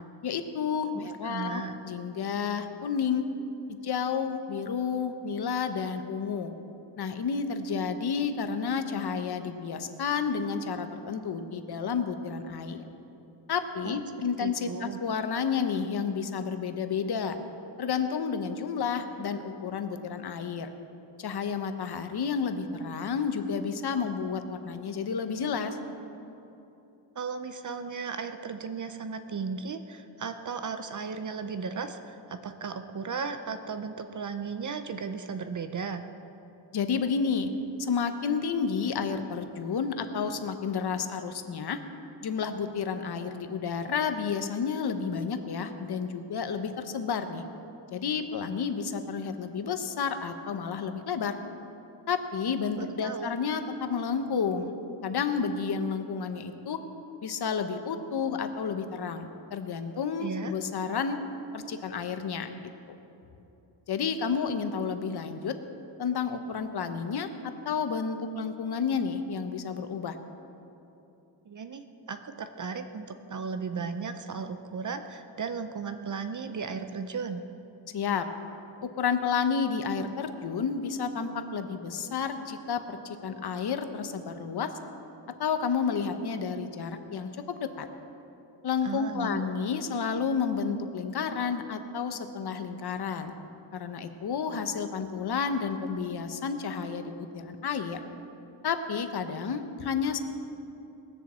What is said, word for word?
yaitu merah, jingga, kuning, hijau, biru, nila, dan ungu. Nah, ini terjadi karena cahaya dibiaskan dengan cara tertentu di dalam butiran air. Oh, Tapi seperti itu. intensitas warnanya nih yang bisa berbeda-beda, tergantung dengan jumlah dan ukuran butiran air. Cahaya matahari yang lebih terang juga bisa membuat warnanya jadi lebih jelas. Kalau misalnya air terjunnya sangat tinggi atau arus airnya lebih deras, apakah ukuran atau bentuk pelanginya juga bisa berbeda? Jadi begini, semakin tinggi air terjun atau semakin deras arusnya, jumlah butiran air di udara biasanya lebih banyak ya dan juga lebih tersebar nih. Jadi pelangi bisa terlihat lebih besar atau malah lebih lebar. Tapi bentuk Baru tahu. dasarnya tetap melengkung. Kadang bagian lengkungannya itu bisa lebih utuh atau lebih terang, tergantung Ya. kebesaran percikan airnya gitu. Jadi kamu ingin tahu lebih lanjut tentang ukuran pelanginya atau bentuk lengkungannya nih yang bisa berubah? Iya nih, aku tertarik untuk tahu lebih banyak soal ukuran dan lengkungan pelangi di air terjun. Siap. Ukuran pelangi di air terjun bisa tampak lebih besar jika percikan air tersebar luas atau kamu melihatnya dari jarak yang cukup dekat. Lengkung Ah, lalu? pelangi selalu membentuk lingkaran atau setengah lingkaran. Karena itu, hasil pantulan dan pembiasan cahaya di butiran air. Tapi kadang hanya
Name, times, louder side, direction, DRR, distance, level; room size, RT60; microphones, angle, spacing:
voice 1, 0.2-3.2 3.7-6.5 7.0-12.8 13.5-17.4 17.8-20.7 21.2-25.8 36.7-37.5 37.8-41.8 42.2-47.4 47.9-51.4 52.1-54.7 55.0-56.8 57.2-61.2 61.5-62.6 63.9-65.6 66.0-70.2 77.9-78.3 78.8-84.7 85.4-87.9 88.6-93.3 93.7-98.0 98.6-100.2, left 6 dB, 50° left, 8 dB, 1.0 m, -31 dB
voice 2, 0.9-1.8 13.8-15.0 27.2-36.0 52.8-53.3 60.2-60.5 71.5-77.4 88.8-89.5, right 5 dB, 40° right, 9 dB, 0.6 m, -36 dB
19.5 x 7.3 x 7.5 m, 2.9 s
wide cardioid pair, 175°, 48 cm